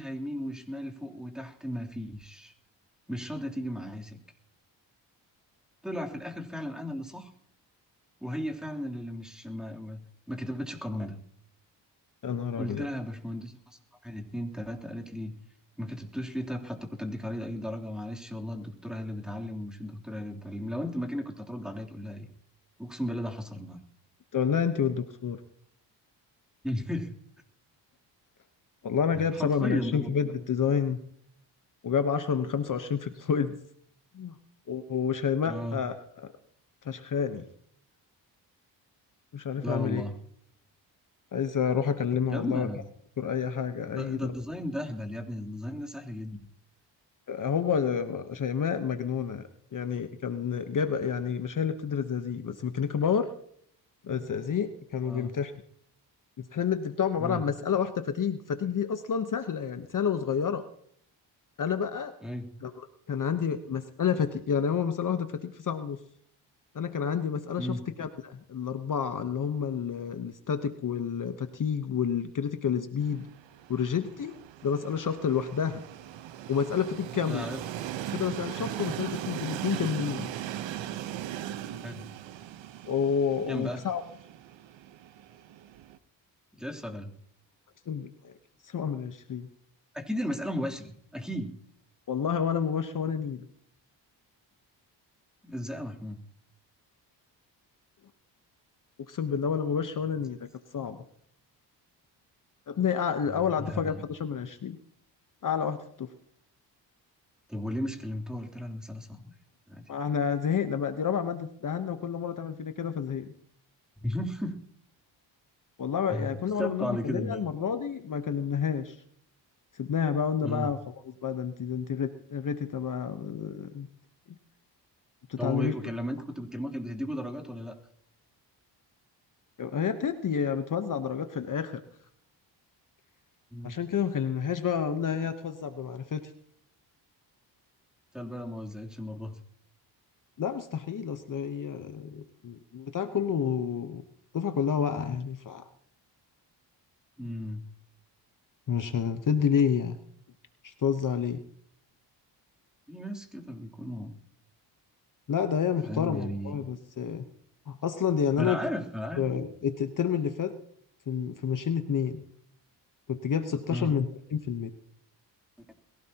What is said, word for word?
يمين وشمال فوق وتحت مفيش، مش راضية تيجي معايا سكة. طلع في الآخر فعلا أنا اللي صح، وهي فعلا اللي مش ما, ما, ما كتبتش القانون ده. يا نهار قلت أبيض. لها يا باشمهندس حصل واحد اتنين تلاتة، قالت لي ما كتبتوش ليه؟ طيب حتى كنت اديك عليه أي درجة. معلش والله الدكتورة هي اللي بتعلم ومش الدكتورة هي اللي بتعلم. لو أنت مكاني كنت هترد عليا تقول لها إيه؟ أقسم بالله ده حصل النهاردة. تقول لها أنت والدكتور. والله أنا جايب سبعة من حرفيا عشرين في ده. بيت الديزاين، وجايب عشرة من خمسة وعشرين في الكويز، و- وشيماء آه آه، فشخاني، مش عارف لا أعمل إيه. والله عايز أروح أكلمها يا والله، ولا ابني، دكتور أي حاجة ده, أي ده ده. الديزاين ده أهبل يا ابني، الديزاين ده سهل جدا. هو شيماء مجنونة يعني، كان جاب يعني مش هي اللي بتدرس زقازيق، بس ميكانيكا باور الزقازيق كانوا اه بيمتحنوا. الامتحان المد بتاعهم عبارة عن اه مسألة واحدة، فتيج فتيج دي أصلا سهلة يعني، سهلة وصغيرة. أنا بقى ايوه لما كان عندي مسألة فتيج، يعني هو مسألة واحدة فتيج في ساعة ونص، أنا كان عندي مسألة شفط امم كاملة، الأربعة اللي هم الستاتيك والفتيج والكريتيكال سبيد والريجيديتي، ده مسألة شفط لوحدها، ومسألة فتيج كاملة عارف كده، مسألة شفط ومسألة فتيج الاثنين كاملين، حلو. و- كام وفي بقى؟ ساعة ونص. يا سلام. أقسم بالله سبعة من عشرين. اكيد المسألة مباشرة اكيد. والله ولا مباشرة ولا نيلة. ازاي يا محمود؟ أقسم بالله ولا مباشرة ولا نيلة، كانت صعبة. يا ابني أع- الأول على الدفعة جاب لا. حداشر من عشرين، أعلى واحد في الدفعة. طب وليه مش كلمتوها قلت لها المسألة صعبة يعني عادي؟ احنا زهقنا بقى، دي رابع مادة تدهنا، وكل مرة تعمل فينا كده فزهقنا. والله بقى يعني كل مرة خدت بنروح على كده نكلمها، بقى. المرة دي ما كلمناهاش، سيبناها بقى، قلنا بقى امم خلاص بقى، ده انت ده انت غت- غتت بقى، ما طب بتتعلميش وكان لما انت كنت بتكلموها كانت بتديكوا درجات ولا لا؟ هي بتدي، هي بتوزع درجات في الآخر، مم. عشان كده ما كلمناهاش بقى، قلنا هي هتوزع بمعرفتي. تخيل بقى ما وزعتش المرة دي. لا مستحيل، اصل هي بتاع كله، الدفعة كلها واقعة يعني، امم فمش هتدي ليه يعني، مش هتوزع ليه. في ناس كده بيكونوا لا ده هي فاهم محترمة والله، يعني. بس أصلا دي يعني انا أنا عارف انا عارف. كنت الترم اللي فات في في ماشين اتنين، كنت جايب ستاشر من امم تلاتين في المية.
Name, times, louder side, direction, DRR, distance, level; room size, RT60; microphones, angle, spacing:
voice 1, 0.0-2.5 3.1-4.2 5.8-7.3 8.2-11.2 12.6-15.3 15.8-22.3 22.8-23.8 26.6-27.1 29.1-30.4 35.5-35.8 39.6-40.1 42.3-42.9 43.9-46.4 55.0-55.3 57.2-57.4 62.2-62.5 67.6-67.8 77.3-77.6 81.8-82.1 83.5-83.8 86.6-87.1 89.9-91.5 95.4-96.2 103.3-104.0 107.5-109.2 109.7-109.9 114.0-114.6 116.1-117.4 120.4-120.7 125.4-127.7 133.5-133.7 138.1-139.4 147.2-147.6 152.9-154.1 155.8-156.5 158.4-159.3 163.7-163.9, equal, ahead, 1 dB, 3.2 m, -35 dB
voice 2, 12.2-12.9 24.3-25.4 28.8-31.0 31.8-33.6 34.1-34.3 34.7-36.3 36.8-37.5 39.3-40.0 41.3-42.7 43.2-44.3 47.3-49.4 49.7-53.3 54.0-55.5 56.4-60.6 61.6-62.1 62.6-66.0 66.7-73.3 73.7-74.3 74.6-75.8 76.5-77.5 78.1-80.3 82.8-84.0 87.9-88.3 88.6-89.5 92.1-93.4 99.1-100.4 100.7-101.0 102.7-104.8 105.4-106.1 109.9-113.3 115.8-119.0 119.7-120.8 121.2-123.9 125.3-125.8 129.6-131.8 133.6-136.3 140.4-144.0 144.3-145.6 148.7-150.0 150.6-151.4 155.3-157.2 157.7-158.6 159.2-160.5 161.1-162.2 163.1-164.7, left 7 dB, 45° left, 8 dB, 1.1 m, -29 dB
Train, 73.0-86.0, right 11 dB, 90° right, 1.0 m, -39 dB
21.5 x 16.5 x 2.9 m, 0.66 s
cardioid pair, 85°, 43 cm